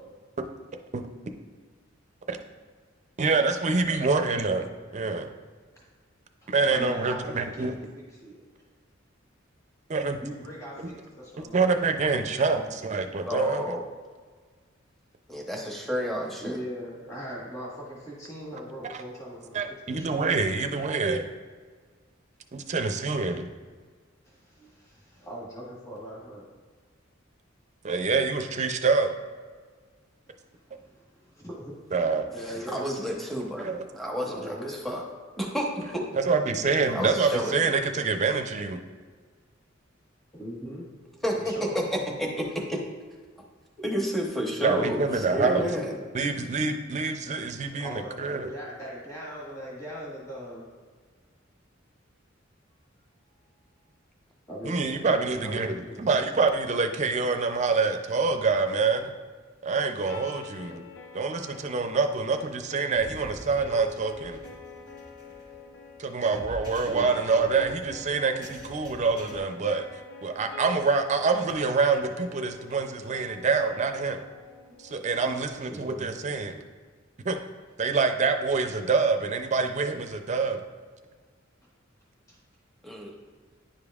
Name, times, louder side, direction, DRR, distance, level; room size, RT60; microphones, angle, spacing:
voice 1, 3.2-4.7 4.9-5.3 6.5-7.8 9.9-10.2 11.5-13.7 18.9-19.0 19.5-21.2 22.5-23.5 27.8-29.1 31.9-32.2 33.6-33.8 36.1-38.8 44.6-45.7 46.1-48.5 54.6-59.1 59.6-60.8 61.1-64.4 66.0-69.8 70.2-74.2 74.8-76.6 77.2-77.4 77.8-80.6, right 4 dB, 35° right, 6 dB, 0.5 m, -26 dB
voice 2, 6.4-7.8 8.1-8.4 10.2-11.8 16.4-19.5 19.9-20.1 24.2-26.5 30.7-31.7 32.3-32.9 34.3-34.8 35.9-36.1 36.4-36.6 38.0-38.4 40.3-40.9 41.1-41.8 45.0-45.6 47.8-50.7 54.5-56.0 66.8-67.2 75.7-76.1 82.3-82.4, equal, 15° left, -5 dB, 1.6 m, -40 dB
voice 3, 13.3-13.8 15.3-16.6 32.4-35.0 35.4-36.1 36.9-37.7 41.2-42.8 43.8-46.0 82.8-83.1, equal, ahead, -2 dB, 0.8 m, -30 dB
sound 1, 60.1-76.1, left 6 dB, 65° left, 0.6 m, -46 dB
sound 2, 63.0-69.4, equal, 50° left, 2.0 m, -46 dB
10.0 x 5.1 x 2.4 m, 1.6 s
head